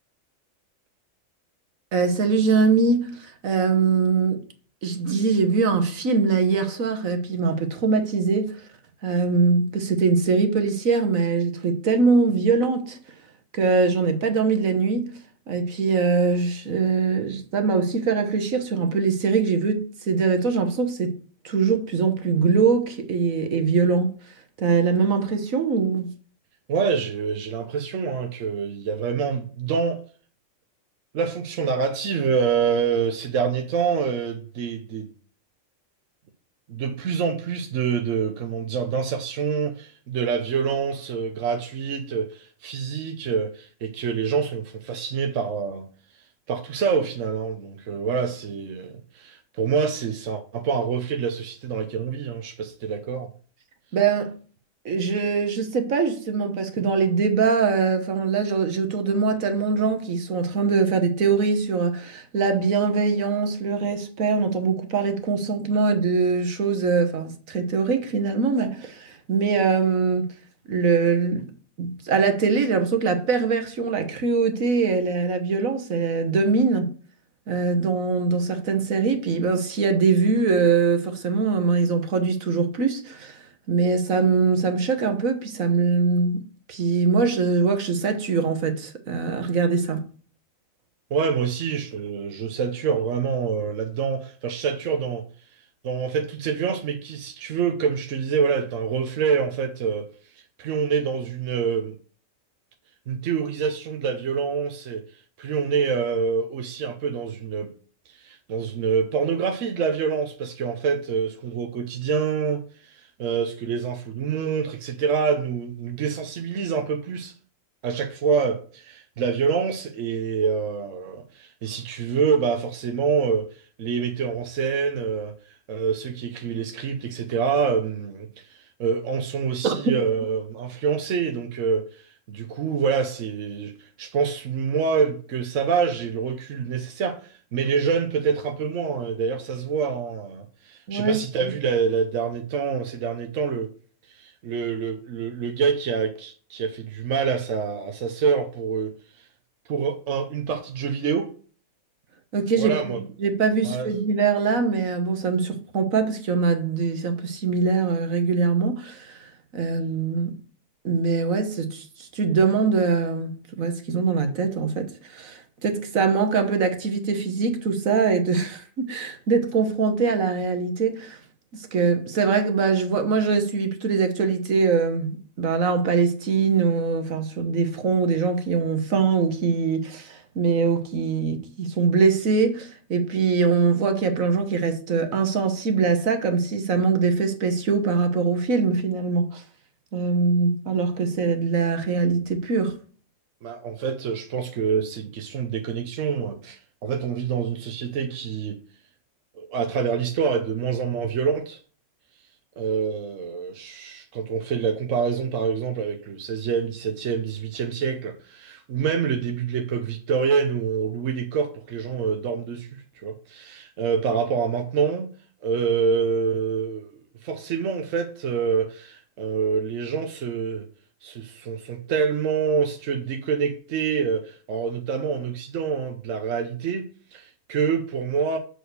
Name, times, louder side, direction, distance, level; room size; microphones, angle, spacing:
voice 1, 1.9-4.4 4.8-8.5 9.0-13.0 13.5-15.1 15.5-21.2 21.4-24.1 24.6-26.1 53.9-54.3 54.8-70.3 70.7-71.5 71.8-76.9 77.5-83.4 83.7-86.4 86.7-90.0 129.6-129.8 140.9-141.2 152.3-160.3 160.8-171.2 171.5-189.4 189.9-192.7, right 5 dB, 85° right, 1.6 m, -22 dB
voice 2, 26.7-30.0 31.1-35.1 36.7-45.9 46.5-53.3 91.1-95.3 95.8-100.1 100.6-102.0 103.1-105.0 105.4-107.7 108.2-117.3 117.8-125.3 125.7-143.7 144.1-148.9 149.7-151.3 152.6-153.0 153.6-153.9 193.4-198.6 199.4-201.6 202.6-215.1 215.4-220.7 221.0-228.4, right 6 dB, 70° right, 1.2 m, -26 dB
6.4 x 4.9 x 6.6 m
omnidirectional pair, 1.4 m